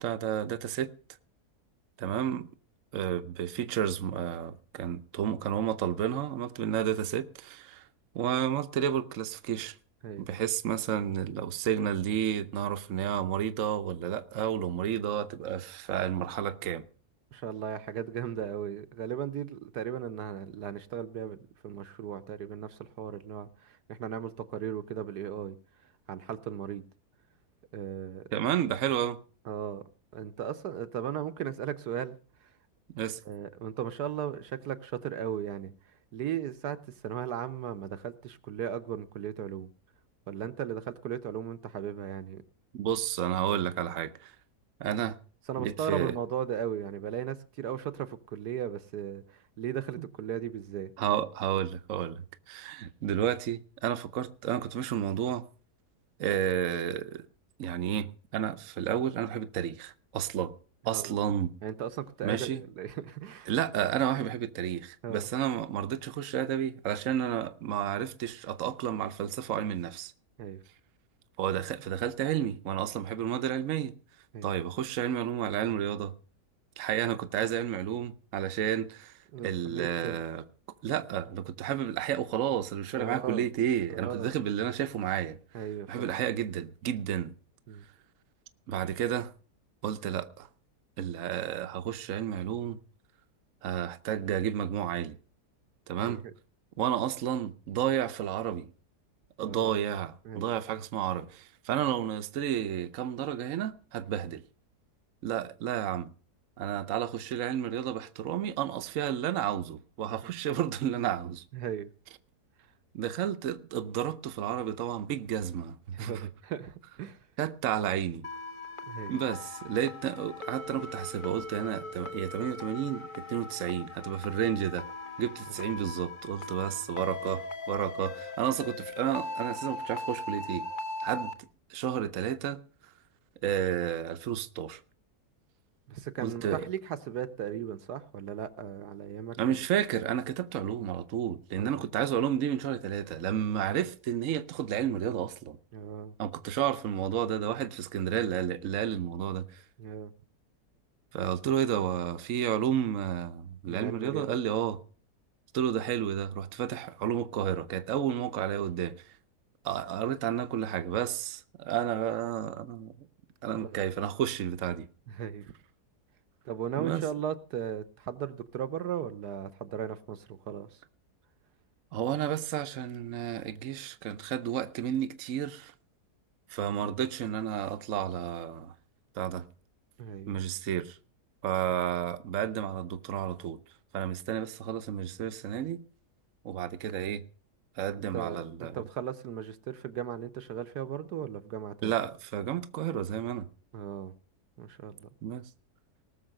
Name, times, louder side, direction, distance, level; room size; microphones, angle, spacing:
voice 1, 0.0-0.9 2.0-2.5 2.9-7.9 8.1-9.8 10.2-16.8 28.3-29.2 32.9-33.2 42.7-44.3 44.8-45.2 45.6-46.1 50.0-50.1 51.0-55.5 56.2-57.3 57.6-60.5 60.8-61.5 62.2-62.6 63.5-70.1 71.4-73.9 74.4-76.1 76.8-79.2 79.4-80.4 80.8-87.3 88.7-89.3 89.8-90.5 91.0-92.8 93.6-95.2 95.9-96.2 96.8-98.7 99.4-104.4 105.2-106.1 106.6-111.4 112.9-116.3 117.4-118.3 119.1-124.9 125.2-130.7 131.0-132.6 133.4-134.8 136.2-136.7 139.4-145.6 146.2-149.6 151.1-154.8 155.5-159.0 159.6-163.1 163.4-164.9 166.8-167.0 171.9-175.7 176.5-178.7 179.1-179.4 180.3-181.0 181.4-183.6 183.9-185.8 186.4-187.2 187.8-188.8 191.8-193.4 195.2-195.5, right 10 dB, 60° right, 1.0 m, -31 dB
voice 2, 17.3-21.4 21.6-23.5 23.9-25.5 26.1-26.8 27.7-28.2 29.5-29.8 30.1-32.1 33.3-35.7 36.1-36.8 37.0-39.7 40.3-42.4 45.5-49.2 49.6-50.9 60.9-61.1 61.6-63.5 65.0-65.3 70.4-70.6 74.3-74.5 79.3-80.2 82.9-83.5 83.9-84.3 85.5-86.2 87.7-87.8 96.0-96.2 99.4-99.7 100.2-100.5 111.5-111.9 115.9-117.2 118.9-119.2 135.9-139.4 141.6-141.8 145.7-146.1 149.8-150.1 153.7-154.3 163.6-163.8 165.2-165.5 166.5-170.7 180.0-180.3 188.1-191.9 193.7-194.1 194.6-195.1, right 9 dB, 75° right, 1.4 m, -36 dB
sound 1, 118.2-131.3, left 2 dB, 35° left, 1.2 m, -40 dB
19.0 x 6.8 x 6.5 m
omnidirectional pair, 1.7 m